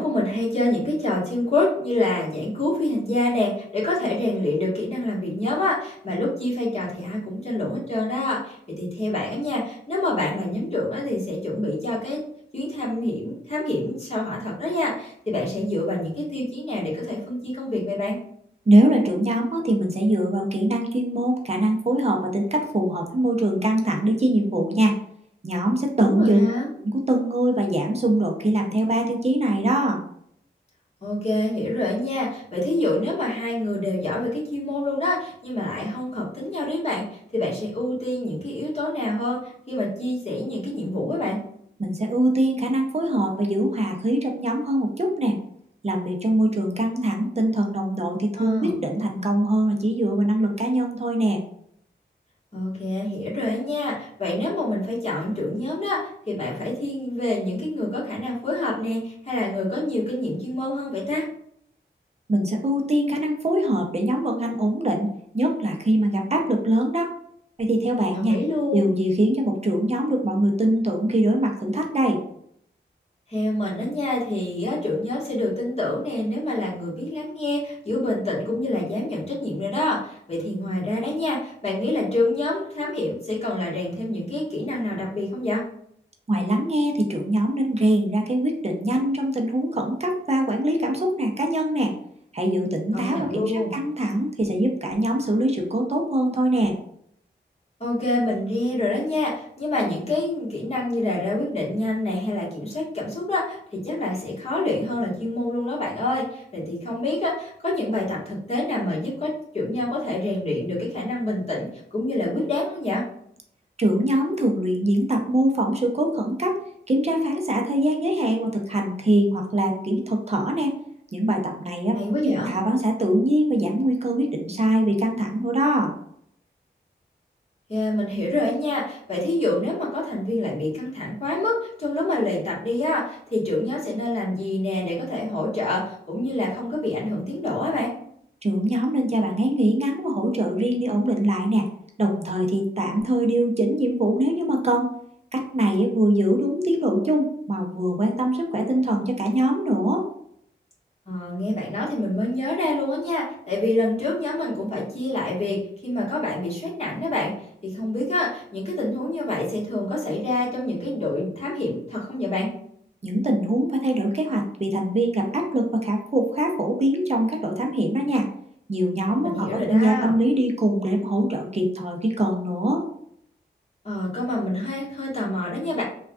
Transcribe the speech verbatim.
Mình hay chơi những cái trò teamwork như là giải cứu phi hành gia nè, để có thể rèn luyện được kỹ năng làm việc nhóm á, mà lúc chia vai trò thì ai cũng tranh luận hết trơn đó. Vậy thì theo bạn á nha, nếu mà bạn là nhóm trưởng á, thì sẽ chuẩn bị cho cái chuyến thám hiểm thám hiểm sao Hỏa thật đó nha, thì bạn sẽ dựa vào những cái tiêu chí nào để có thể phân chia công việc vậy bạn? Nếu là trưởng nhóm á, thì mình sẽ dựa vào kỹ năng chuyên môn, khả năng phối hợp và tính cách phù hợp với môi trường căng thẳng để chia nhiệm vụ nha. Nhóm sẽ Đúng tận rồi dụng ha. của từng người và giảm xung đột khi làm theo ba tiêu chí này đó. OK, hiểu rồi đó nha. Vậy thí dụ nếu mà hai người đều giỏi về cái chuyên môn luôn đó, nhưng mà lại không hợp tính nhau đấy bạn, thì bạn sẽ ưu tiên những cái yếu tố nào hơn khi mà chia sẻ những cái nhiệm vụ với bạn? Mình sẽ ưu tiên khả năng phối hợp và giữ hòa khí trong nhóm hơn một chút nè. Làm việc trong môi trường căng thẳng, tinh thần đồng đội thì Ờ. thường quyết định thành công hơn là chỉ dựa vào năng lực cá nhân thôi nè. OK, hiểu rồi đó nha. Vậy nếu mà mình phải chọn trưởng nhóm đó, thì bạn phải thiên về những cái người có khả năng phối hợp nè, hay là người có nhiều kinh nghiệm chuyên môn hơn vậy ta? Mình sẽ ưu tiên khả năng phối hợp để nhóm vận hành ổn định, nhất là khi mà gặp áp lực lớn đó. Vậy thì theo bạn Đồng nha, ý luôn. điều gì khiến cho một trưởng nhóm được mọi người tin tưởng khi đối mặt thử thách đây? Theo mình đó nha, thì á, trưởng nhóm sẽ được tin tưởng nè nếu mà là người biết lắng nghe, giữ bình tĩnh cũng như là dám nhận trách nhiệm rồi đó. Vậy thì ngoài ra đó nha, bạn nghĩ là trưởng nhóm thám hiểm sẽ cần là rèn thêm những cái kỹ năng nào đặc biệt không vậy? Ngoài lắng nghe thì trưởng nhóm nên rèn ra cái quyết định nhanh trong tình huống khẩn cấp và quản lý cảm xúc nè, cá nhân nè. Hãy giữ tỉnh Công táo và nhận kiểm soát luôn. căng thẳng thì sẽ giúp cả nhóm xử lý sự cố tốt hơn thôi nè. OK, mình nghe rồi đó nha. Nhưng mà những cái kỹ năng như là ra quyết định nhanh này hay là kiểm soát cảm xúc đó thì chắc là sẽ khó luyện hơn là chuyên môn luôn đó bạn ơi. Vậy thì không biết á, có những bài tập thực tế nào mà giúp có trưởng nhóm có thể rèn luyện được cái khả năng bình tĩnh cũng như là quyết đoán không vậy? Trưởng nhóm thường luyện diễn tập mô phỏng sự cố khẩn cấp, kiểm tra phản xạ thời gian giới hạn và thực hành thiền hoặc là kỹ thuật thở nè. Những bài tập này á, Hay quá giúp vậy! tạo phản xạ tự nhiên và giảm nguy cơ quyết định sai vì căng thẳng nữa đó. Yeah, mình hiểu rồi đó nha. Vậy thí dụ nếu mà có thành viên lại bị căng thẳng quá mức trong lúc mà luyện tập đi á, thì trưởng nhóm sẽ nên làm gì nè để có thể hỗ trợ cũng như là không có bị ảnh hưởng tiến độ á bạn? Trưởng nhóm nên cho bạn ấy nghỉ ngắn và hỗ trợ riêng để ổn định lại nè. Đồng thời thì tạm thời điều chỉnh nhiệm vụ nếu như mà cần. Cách này á, vừa giữ đúng tiến độ chung mà vừa quan tâm sức khỏe tinh thần cho cả nhóm nữa. Ờ, nghe bạn nói thì mình mới nhớ ra luôn á nha. Tại vì lần trước nhóm mình cũng phải chia lại việc khi mà có bạn bị stress nặng đó bạn. Thì không biết á, những cái tình huống như vậy sẽ thường có xảy ra trong những cái đội thám hiểm thật không vậy bạn? Những tình huống phải thay đổi kế hoạch vì thành viên gặp áp lực và khắc phục khá phổ biến trong các đội thám hiểm đó nha. Nhiều nhóm á, Mình họ hiểu có rồi chuyên gia đó. tâm lý đi cùng để hỗ trợ kịp thời khi cần nữa. Ờ, cơ mà mình hơi hơi tò mò đó nha bạn.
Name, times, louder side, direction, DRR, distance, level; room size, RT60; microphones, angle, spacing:
voice 1, 0.0-12.2 12.5-18.2 26.0-26.7 31.0-41.4 48.4-48.7 52.5-61.3 68.1-68.8 73.3-85.6 92.9-93.7 97.8-113.0 121.9-122.5 127.7-137.9 151.1-162.5 169.2-170.1 173.8-175.8, left 1 dB, 35° left, -6 dB, 1.4 m, -26 dB
voice 2, 18.7-25.0 25.4-26.5 26.8-30.0 41.8-45.4 45.8-51.4 62.3-65.1 65.3-67.1 67.6-68.4 68.7-72.2 86.3-91.9 92.3-96.8 113.8-116.6 116.9-120.7 121.1-122.0 122.2-125.9 138.4-141.7 142.0-144.9 145.3-150.0 163.0-168.3 168.7-172.8, right 1 dB, 35° right, 2 dB, 0.5 m, -23 dB
3.4 x 2.3 x 2.3 m, 0.67 s
wide cardioid pair, 75°, 19 cm